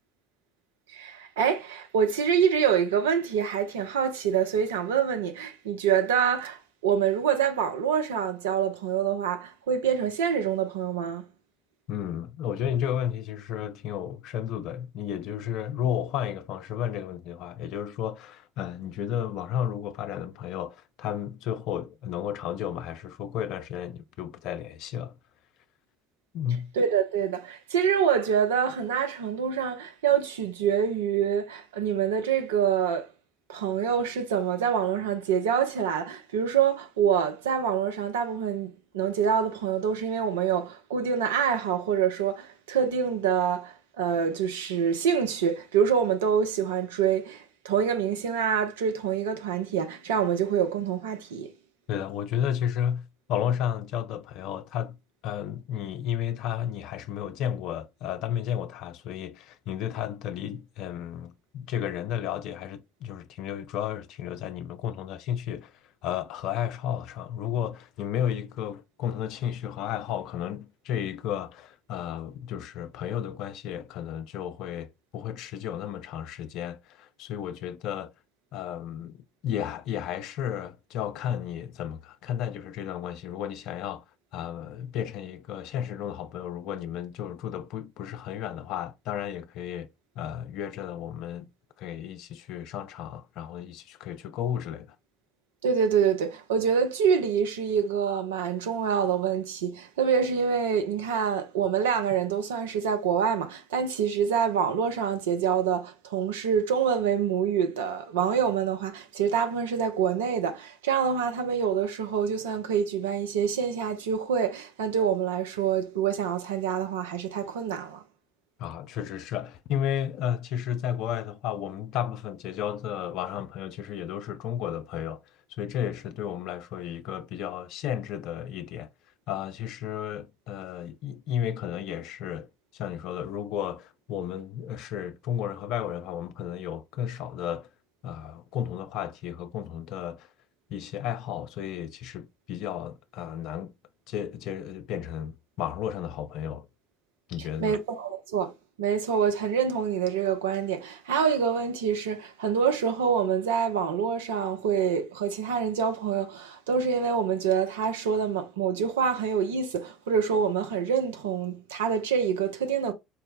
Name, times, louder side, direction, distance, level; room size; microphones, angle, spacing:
voice 1, 0.9-11.3 26.8-33.1 33.5-51.5 95.6-118.0 147.6-148.5 148.8-162.9, right 7 dB, 70° right, 0.5 m, -26 dB
voice 2, 11.9-25.2 26.3-26.8 51.9-55.0 55.2-78.1 78.5-84.0 84.3-89.9 90.2-91.5 91.8-95.0 118.6-125.2 125.5-128.9 129.3-132.5 132.7-137.7 138.0-140.3 140.7-143.7 144.1-146.7 147.3-147.8, left 10 dB, 55° left, 0.4 m, -33 dB
4.3 x 2.0 x 3.5 m
figure-of-eight pair, 55°, 0 cm